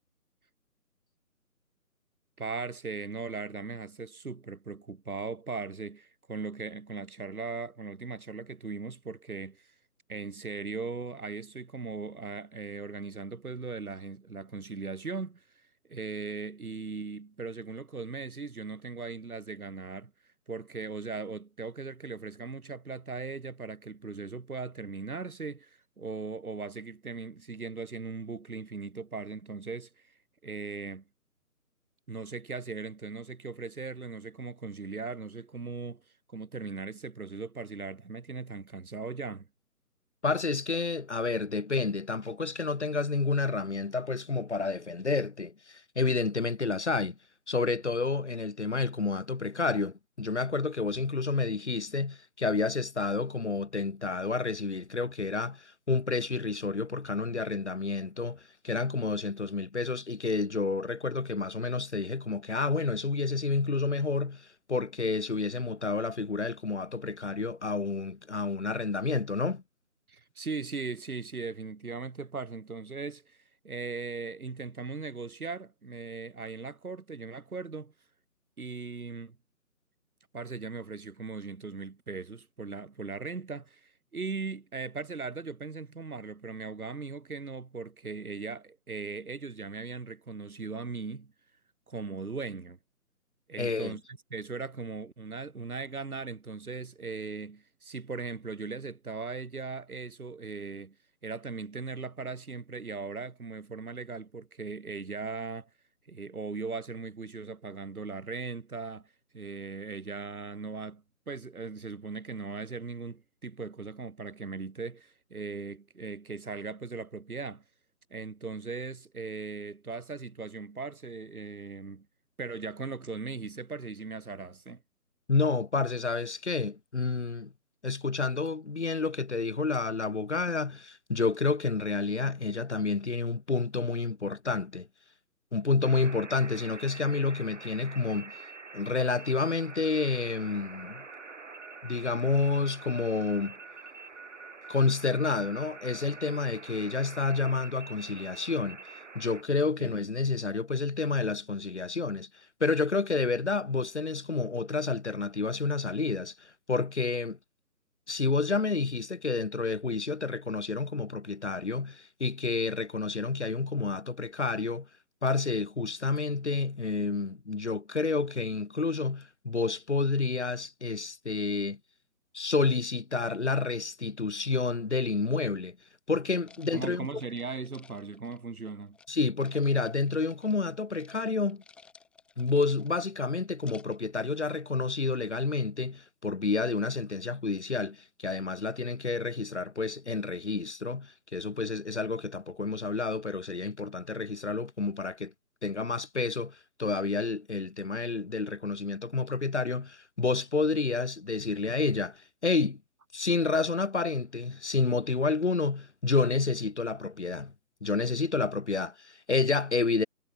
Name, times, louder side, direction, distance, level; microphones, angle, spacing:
voice 1, 2.4-9.7 10.1-15.4 15.9-20.1 20.5-29.9 30.4-31.0 32.1-36.0 36.3-39.5 70.1-73.4 73.6-77.9 78.6-79.4 80.3-91.3 91.9-92.8 93.5-94.0 94.3-101.0 101.2-105.7 106.1-117.6 118.1-122.1 122.4-124.8 149.8-150.0 176.7-179.0, right 4 dB, 65° right, 2.4 m, -38 dB
voice 2, 40.2-47.2 47.5-58.4 58.6-69.6 93.6-93.9 125.3-127.5 127.8-134.9 135.5-138.3 138.7-141.0 141.8-143.5 144.7-148.8 149.1-152.3 152.6-157.4 158.1-164.9 165.2-171.8 172.3-175.8 176.1-177.1 179.1-181.6 182.4-195.3 195.6-202.8 203.1-207.5 207.8-210.1, left 4 dB, 45° left, 0.8 m, -29 dB
sound 1, 135.8-149.4, right 4 dB, 50° right, 4.2 m, -46 dB
sound 2, 176.4-179.1 179.4-180.6 180.9-181.2 181.5-183.1 183.4-184.1, left 5 dB, ahead, 5.2 m, -57 dB
figure-of-eight pair, 175°, 47 cm